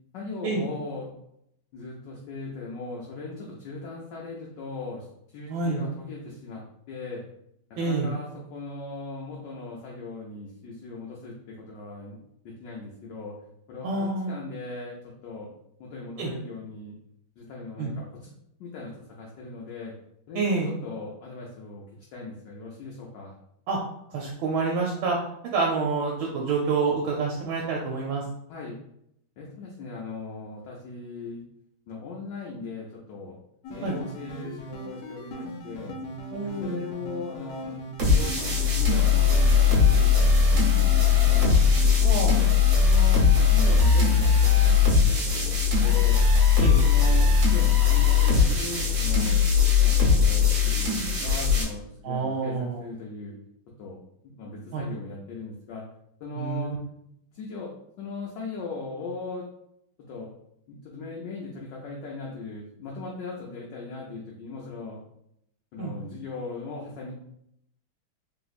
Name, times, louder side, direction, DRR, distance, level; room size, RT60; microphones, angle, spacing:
voice 1, 0.1-1.1 1.7-5.1 5.3-6.6 6.9-7.2 7.7-13.3 13.7-15.5 15.8-17.0 17.4-18.3 18.6-19.9 20.3-21.8 22.1-23.3 28.5-28.8 29.4-31.4 31.9-33.4 33.7-36.0 36.4-37.8 38.1-38.3 38.7-41.7 42.8-46.2 46.6-49.4 49.8-53.3 53.8-54.0 54.2-55.8 56.2-56.8 57.3-59.4 60.0-60.3 60.7-65.0 65.7-67.1, left 3 dB, 70° left, -3 dB, 1.1 m, -38 dB
voice 2, 5.5-5.9 7.8-8.1 13.8-14.3 16.2-16.3 17.8-17.9 20.3-20.7 23.7-23.8 24.1-25.2 25.5-28.2 33.8-34.0 36.3-36.9 42.0-42.4 46.6-46.8 52.0-52.8 54.7-54.8 56.4-56.8 65.8-65.9, right 4 dB, 80° right, -1 dB, 1.4 m, -27 dB
sound 1, 33.6-42.8, equal, 90° left, 0.8 m, -39 dB
sound 2, 38.0-51.6, left 6 dB, 55° right, 1.3 m, -20 dB
3.4 x 2.9 x 2.4 m, 0.75 s
omnidirectional pair, 2.2 m